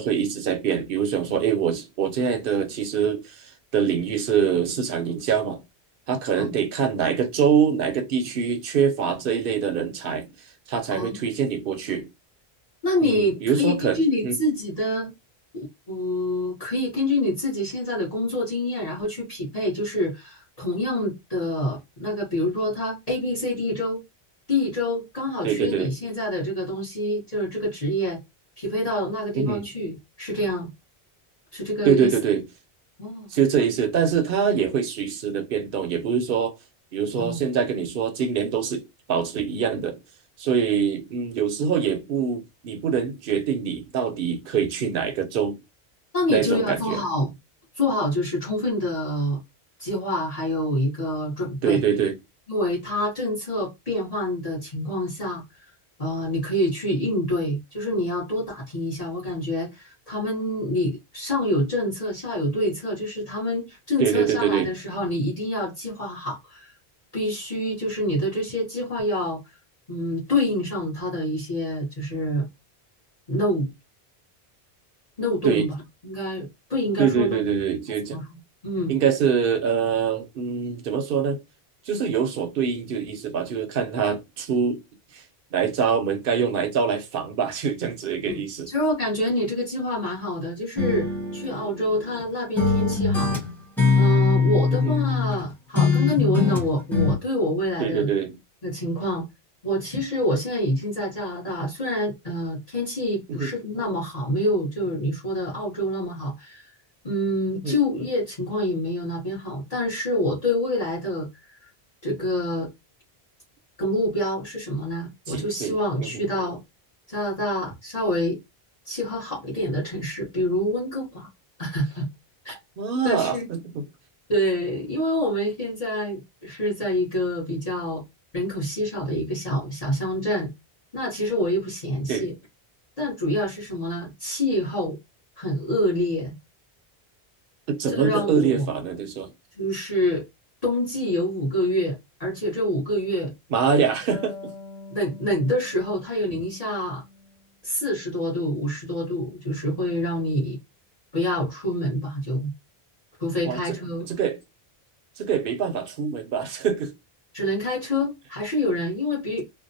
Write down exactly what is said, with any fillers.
会一直在变。比如想说，诶，我我现在的其实的领域是市场营销嘛，他可能得看哪一个州、哪一个地区缺乏这一类的人才，他才会推荐你过去。那你嗯，比如可以说可，根据你嗯。自己的，嗯，可以根据你自己现在的工作经验，然后去匹配，就是同样的那个，比如说它 A、B、C、D 州，D 州刚好缺你对对对，现在的这个东西，就是这个职业匹配到那个地嗯哼。方去，是这样，是这个对意思。对对对，哦，就这一次，但是它也会随时的变动，也不是说，比如说哦，现在跟你说今年都是保持一样的，所以嗯，有时候也不，你不能决定你到底可以去哪一个州那你那就要种感觉。做好做好就是充分的计划，还有一个准备，对对对，因为它政策变换的情况下，呃，你可以去应对，就是你要多打听一下。我感觉他们你上有政策，下有对策，就是他们政对对对策下对对，来的时候，你一定要计划好，必须就是你的这些计划要嗯对应上它的一些就是漏漏洞对吧？应该不应该对对说漏洞？对对对，就是这样。怎么说？嗯应该是呃嗯，怎么说呢？就是有所对应，就意思吧，就是看他出哪一招，我们该用哪一招来防吧，就这样子的一个意嗯，其思。实我感觉你这个计划蛮好的，就是去澳洲，它那边天气好。嗯，我的嗯，话，好，刚刚你问了我，我对我未来的对对对，的情况，我其实我现在已经在加拿大，虽然呃天气不是嗯哼那么好，没有就是你说的澳洲那么好，嗯，嗯就业情况也没有那边好，但是我对未来的这个个目标是什么呢？我就机会，希望嗯哼，去到加拿大稍微气候好一点的城市，比如温哥华。但啊，是对，因为我们现在是在一个比较人口稀少的一个小小乡镇，那其实我也不嫌对，弃，但主要是什么呢？气候很恶劣，这个怎么个恶劣让我法呢？就说，就是冬季有五个月，而且这五个月妈呀，冷冷的时候，它有零下四十多度、五十多度，就是会让你不要出门吧，就除非哇，这开车。这个这个也没办法出门吧？这个，只能开车，还是有人，因为比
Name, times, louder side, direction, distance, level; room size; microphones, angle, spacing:
voice 1, 0.0-5.6 6.1-10.3 10.7-12.1 13.0-14.4 25.4-25.9 29.3-29.6 31.8-32.4 33.3-36.5 36.9-38.8 39.1-40.0 40.4-45.6 46.3-47.0 51.6-52.1 64.0-64.7 75.4-75.7 77.0-78.2 78.9-81.4 81.9-84.8 85.5-88.7 94.7-95.0 97.8-98.3 103.4-103.5 107.6-107.8 115.3-115.7 116.0-116.2 122.8-123.8 132.1-132.3 137.7-139.3 143.5-144.5 153.4-153.6 154.1-154.4 155.2-156.9, right 7 dB, 65° right, 0.7 m, -24 dB
voice 2, 10.9-11.3 12.8-15.1 15.5-24.0 24.5-28.2 28.6-30.7 31.5-32.1 33.0-33.3 37.2-37.4 46.1-47.3 47.8-49.4 49.8-51.8 52.5-55.4 56.0-66.7 67.1-69.4 69.9-72.5 73.3-73.7 75.2-75.7 76.0-77.4 78.1-78.2 78.6-78.9 88.3-88.4 88.7-93.4 93.9-98.1 98.6-99.2 99.6-106.7 107.0-111.3 111.6-111.7 112.0-112.7 113.8-116.6 117.1-118.4 118.9-121.3 121.6-122.0 122.4-122.5 123.0-123.5 124.3-128.0 128.3-130.5 130.9-132.3 133.0-135.0 135.4-136.3 137.9-138.7 139.6-140.2 140.6-143.3 144.9-147.0 147.6-150.6 151.1-152.5 153.2-154.1 157.3-159.4, left 1 dB, 40° left, 1.0 m, -26 dB
sound 1, 90.8-92.2 92.6-95.4 95.7-97.2, left 4 dB, ahead, 0.8 m, -22 dB
Harp, 144.1-147.5 147.8-148.9, left 4 dB, 80° left, 1.2 m, -44 dB
2.6 x 2.0 x 2.6 m
omnidirectional pair, 1.1 m